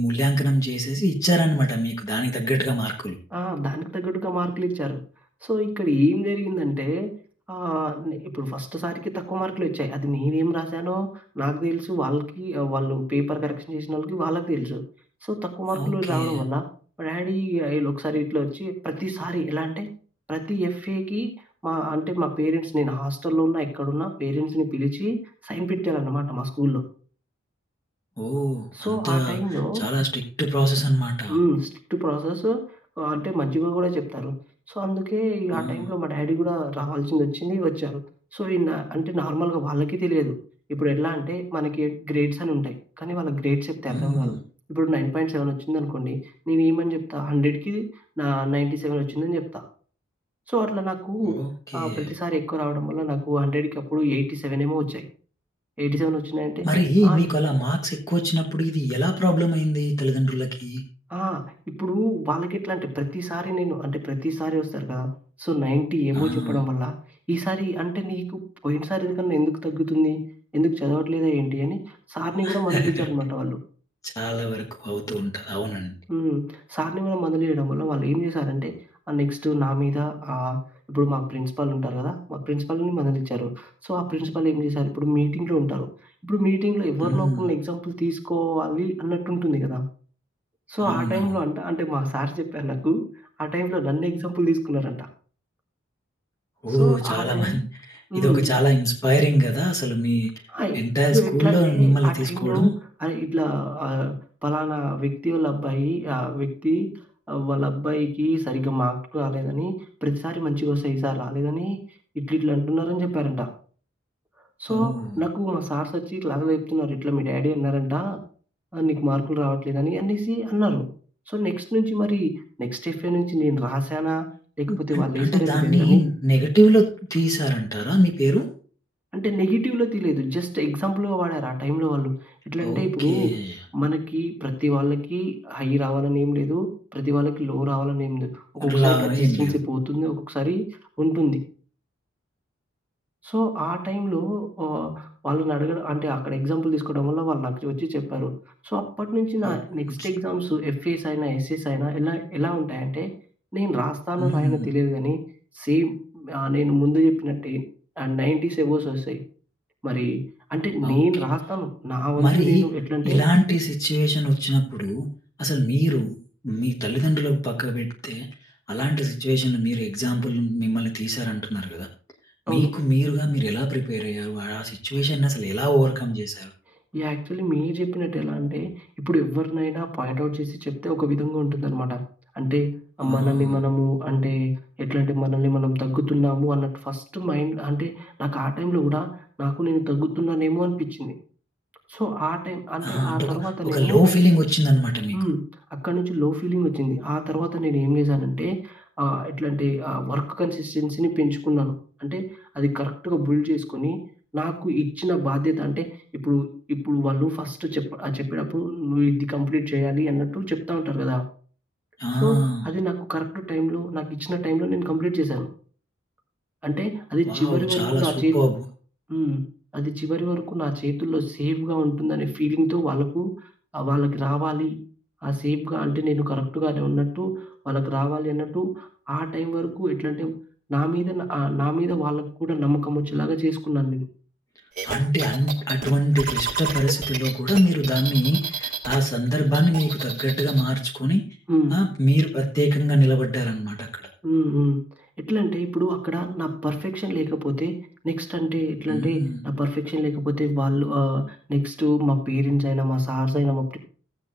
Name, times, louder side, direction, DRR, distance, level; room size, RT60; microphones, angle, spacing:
voice 1, 0.0-3.2 15.7-16.4 28.2-31.4 35.5-35.9 43.9-44.4 51.2-52.1 56.6-60.8 66.1-66.6 72.4-73.1 74.0-75.9 87.0-87.4 90.8-91.4 96.6-97.6 97.9-100.3 100.7-102.7 114.7-115.2 124.7-128.5 132.6-133.6 138.6-139.6 149.4-149.6 150.0-150.1 154.2-154.7 160.8-161.0 162.2-162.7 163.0-165.1 165.4-166.2 166.4-168.3 168.7-171.9 172.5-176.5 183.0-183.6 192.8-195.2 212.0-212.7 217.3-218.5 234.8-241.2 241.7-244.0 248.9-249.4, equal, 15° left, 2 dB, 1.3 m, -23 dB
voice 2, 3.3-5.0 5.4-7.1 7.5-14.8 15.2-16.7 17.0-19.9 20.3-21.3 21.6-26.8 28.7-29.9 31.3-32.6 33.0-34.3 34.7-38.0 38.3-40.4 40.7-44.4 44.7-46.2 46.5-47.9 48.2-49.6 50.5-51.4 51.7-55.0 55.8-56.7 57.0-57.2 61.1-65.1 65.4-66.9 67.3-70.3 70.5-73.6 76.1-78.7 79.1-85.9 86.2-89.9 90.7-95.1 96.7-97.6 98.1-98.5 100.5-100.8 101.1-102.7 103.0-104.2 104.4-107.0 107.3-111.8 112.1-113.5 114.6-118.2 118.7-120.9 121.3-124.3 124.6-126.0 129.1-133.3 133.7-140.7 141.0-141.4 143.2-148.3 148.6-153.1 153.5-155.2 155.5-157.6 158.0-159.2 159.8-160.2 160.5-163.2 172.5-172.8 176.9-182.0 182.3-184.5 184.8-191.2 191.9-194.0 195.1-195.4 195.7-204.0 204.3-205.9 206.1-211.3 212.2-215.5 216.6-218.4 219.1-219.5 219.7-223.3 223.7-224.8 225.2-230.3 230.7-234.0 241.5-241.8 244.2-244.8 245.2-247.8 248.0-253.8, equal, 10° right, 1 dB, 1.8 m, -25 dB
sound 1, 234.8-239.0 239.3-240.7, right 6 dB, 40° right, 2.1 m, -29 dB
15.0 x 8.6 x 2.5 m, 0.39 s
head